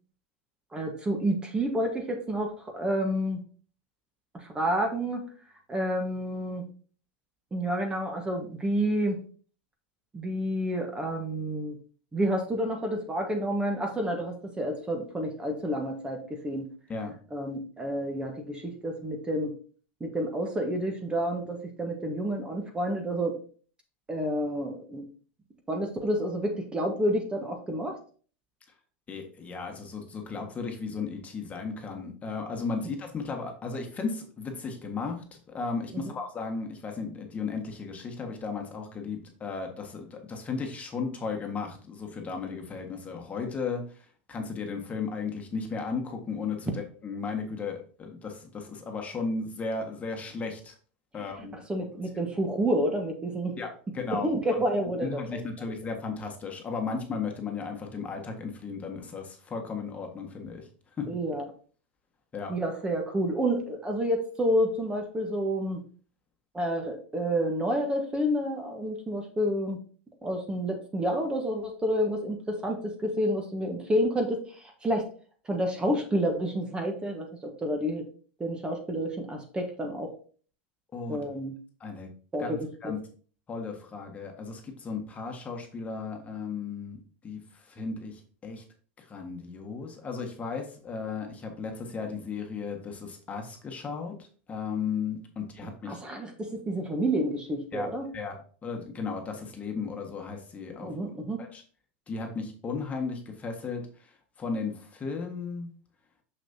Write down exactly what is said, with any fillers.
Äh, zu E T wollte ich jetzt noch, ähm, fragen. Ähm, ja genau, also wie wie, ähm wie hast du da noch das wahrgenommen? Ach so, na, du hast das ja erst vor vor nicht allzu langer Zeit gesehen. Ja. Ähm, äh, ja, die Geschichte ist mit dem mit dem Außerirdischen da und dass sich der mit dem Jungen anfreundet. Also, äh, fandest du das also wirklich glaubwürdig dann auch gemacht? E ja, also so so glaubwürdig wie so 'n E.T. sein kann. Äh, also man sieht das mittlerwei also ich finde es witzig gemacht. Ähm, ich muss Mhm. aber auch sagen, ich weiß nicht, „Die unendliche Geschichte“ habe ich damals auch geliebt. Äh, das d das finde ich schon toll gemacht, so für damalige Verhältnisse. Heute kannst du dir den Film eigentlich nicht mehr angucken, ohne zu denken: „Meine Güte, äh, das das ist aber schon sehr, sehr schlecht, ähm, Ach so, mit mit produziert.“ dem Furur, oder? Mit diesem Ja, genau. Und Ungeheuer, wo der da inhaltlich natürlich sehr fantastisch, aber manchmal möchte man ja einfach dem Alltag entfliehen, dann ist das vollkommen in Ordnung, finde ich. Ja. Ja. Ja, sehr cool. Und also jetzt so zum Beispiel so, äh, äh, neuere Filme, ähm, zum Beispiel aus'm letzten Jahr oder so, hast du da irgendwas Interessantes gesehen, was du mir empfehlen könntest? Vielleicht von der schauspielerischen Seite, weiß nicht, ob du da die den schauspielerischen Aspekt dann auch, Oh, das ähm, ist eine sehr ganz, gewichtest. ganz tolle Frage. Also, es gibt so 'n paar Schauspieler, ähm, die finde ich echt grandios. Also, ich weiß, äh, ich habe letztes Jahr die Serie „This Is Us“ geschaut, ähm, und die hat mich Ach, das ist diese Familiengeschichte, Ja, oder? ja, äh, genau, „Das ist Leben“ oder so heißt sie auf Mhm, auf mhm. Deutsch. Die hat mich unheimlich gefesselt. Von den Filmen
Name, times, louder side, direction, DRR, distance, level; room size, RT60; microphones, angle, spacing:
voice 1, 0.7-3.4 4.3-5.3 5.7-6.6 7.5-9.2 10.1-11.8 12.1-16.6 17.3-19.5 20.0-23.3 24.1-25.0 25.7-28.0 35.9-36.0 51.2-53.5 54.1-55.4 61.1-61.4 62.5-65.8 66.5-69.8 70.2-75.1 75.4-78.1 78.4-80.1 81.1-81.6 82.3-83.0 95.9-98.1 100.8-101.4, equal, 15° right, 3 dB, 1.4 m, -29 dB
voice 2, 29.1-50.7 51.1-51.5 53.6-54.3 55.0-60.7 61.0-61.1 62.3-62.5 80.9-81.2 81.8-82.1 82.4-83.0 83.5-88.6 89.0-94.1 94.5-96.0 97.7-97.9 98.1-98.4 98.6-100.9 101.4-101.6 102.1-103.8 104.4-105.7, left 4 dB, 25° left, 3 dB, 1.5 m, -35 dB
6.5 x 6.0 x 2.8 m, 0.41 s
hypercardioid pair, 110°, 6 cm